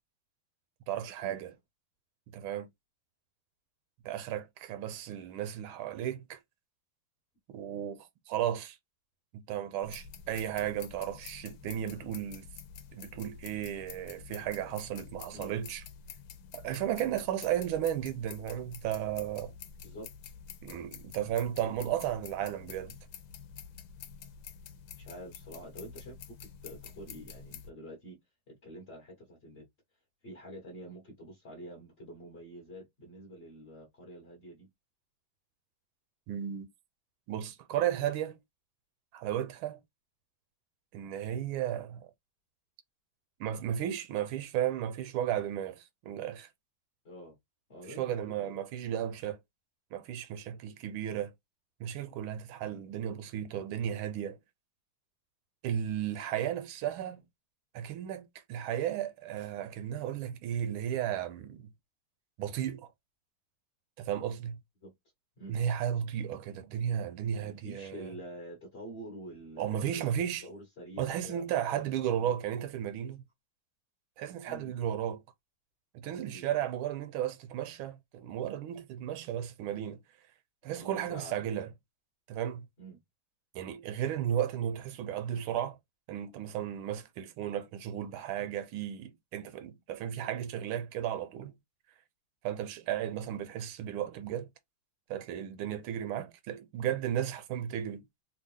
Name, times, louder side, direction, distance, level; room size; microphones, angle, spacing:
voice 1, 0.9-1.5 2.3-2.7 4.0-6.4 7.5-8.8 9.3-12.5 12.9-15.8 16.5-19.5 20.6-23.0 36.3-36.7 37.3-38.4 39.1-39.8 40.9-42.1 43.4-46.5 48.0-49.4 49.9-51.3 51.8-54.4 55.6-57.3 57.7-61.7 62.4-62.9 64.0-64.6 65.5-68.1 69.6-70.4 71.0-73.2 74.2-75.2 75.9-80.0 80.6-81.7 82.3-82.7 83.5-85.8 86.1-91.5 92.4-94.5 95.1-98.0, right 10 dB, 90° right, 1.4 m, -34 dB
sound 1, 9.8-27.7, left 7 dB, 75° left, 1.2 m, -49 dB
voice 2, 19.8-20.3 25.0-28.2 28.5-29.7 30.2-34.7 47.0-47.4 47.7-48.6 64.8-64.9 65.4-65.6 67.4-71.8 74.5-74.8 76.3-76.5 80.8-81.4 82.8-83.0 96.1-96.2, equal, 45° left, 0.9 m, -47 dB
3.3 x 2.3 x 3.4 m
omnidirectional pair, 2.2 m